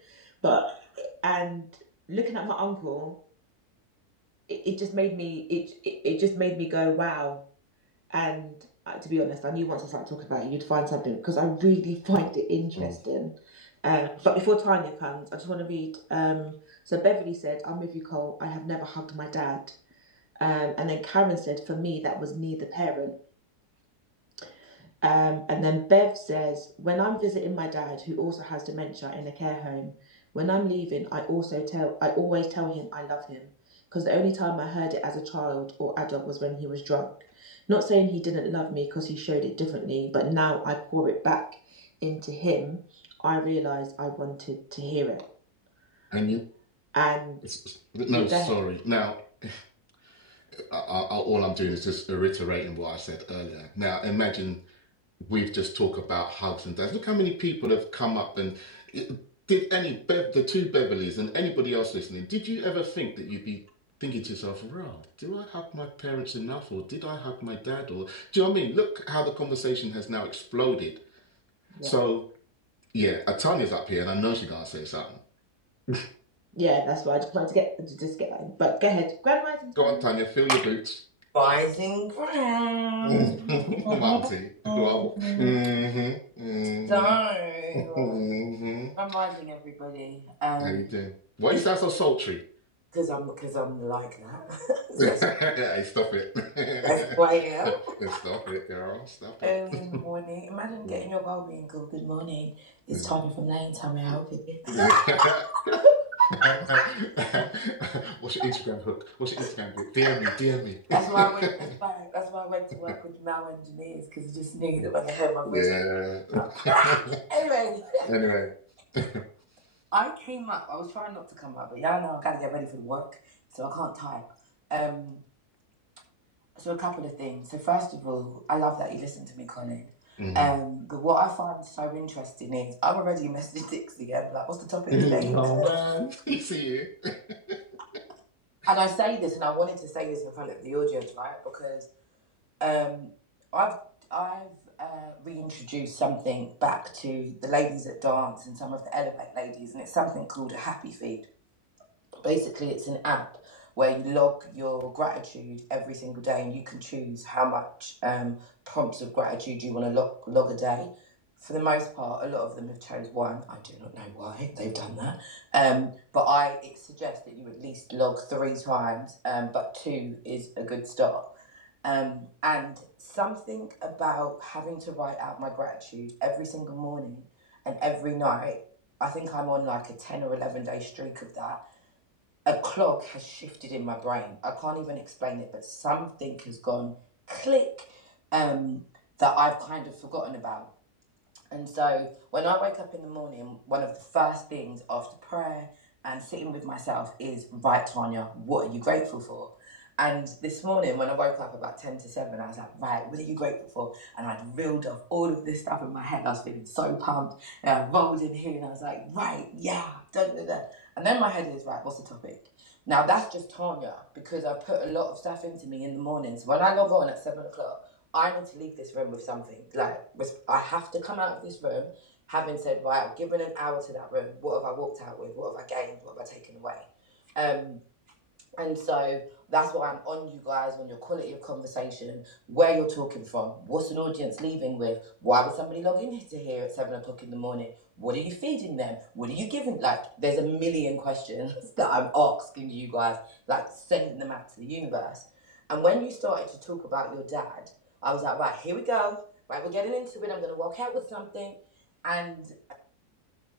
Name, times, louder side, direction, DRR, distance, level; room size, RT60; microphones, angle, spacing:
voice 1, 0.4-1.7 2.1-3.1 4.5-7.4 8.1-8.5 8.9-16.5 16.9-19.6 20.4-23.1 24.6-29.9 30.3-33.5 33.9-37.1 37.4-41.4 41.7-42.8 43.2-45.2 46.9-47.4 48.1-48.5 71.8-71.9 76.6-80.0 105.8-105.9 106.2-106.9 107.3-107.4 110.0-110.4, right 1 dB, 10° right, 2 dB, 1.9 m, -27 dB
voice 2, 46.1-46.4 47.7-49.1 49.4-49.6 50.1-50.2 50.5-54.6 55.3-59.2 59.5-63.6 64.0-70.9 71.8-72.2 72.9-75.2 75.9-76.1 79.8-80.9 83.0-84.5 84.8-87.1 87.7-89.0 90.6-91.1 91.4-92.4 95.0-97.1 98.0-99.5 100.8-101.0 102.9-103.1 104.1-104.2 104.7-105.8 106.4-111.7 114.8-114.9 115.5-117.0 117.4-117.5 118.1-118.5 118.9-119.2 130.2-130.5 134.9-137.2 137.5-137.6, right 1 dB, 10° left, 1 dB, 2.1 m, -28 dB
voice 3, 81.3-83.5 83.8-84.2 84.6-85.5 86.9-88.2 89.0-90.8 91.5-91.6 92.9-95.1 96.8-97.8 99.4-105.3 108.4-108.5 109.4-109.5 110.9-115.7 116.4-117.0 117.3-118.1 119.9-123.0 123.5-124.2 124.7-125.2 126.6-129.9 130.3-135.7 138.7-141.8 142.6-143.1 143.5-143.7 144.1-144.5 144.8-151.2 152.2-158.4 158.7-160.9 161.4-165.9 166.1-166.7 167.0-171.2 171.5-172.8 173.1-177.2 177.7-178.5 179.0-181.6 182.5-186.9 187.3-188.0 188.3-188.8 189.2-190.6 191.5-192.1 192.3-195.7 196.0-210.6 211.0-212.3 212.9-217.7 218.1-221.9 222.3-226.8 227.4-227.8 228.6-229.2 229.5-235.0 235.2-237.7 238.0-243.1 243.5-243.6 243.9-245.1 245.7-247.7 248.0-249.2 249.5-251.6 252.0-252.7, right 1 dB, 65° right, -1 dB, 3.8 m, -29 dB
11.5 x 7.6 x 4.5 m, 0.43 s
omnidirectional pair, 1.6 m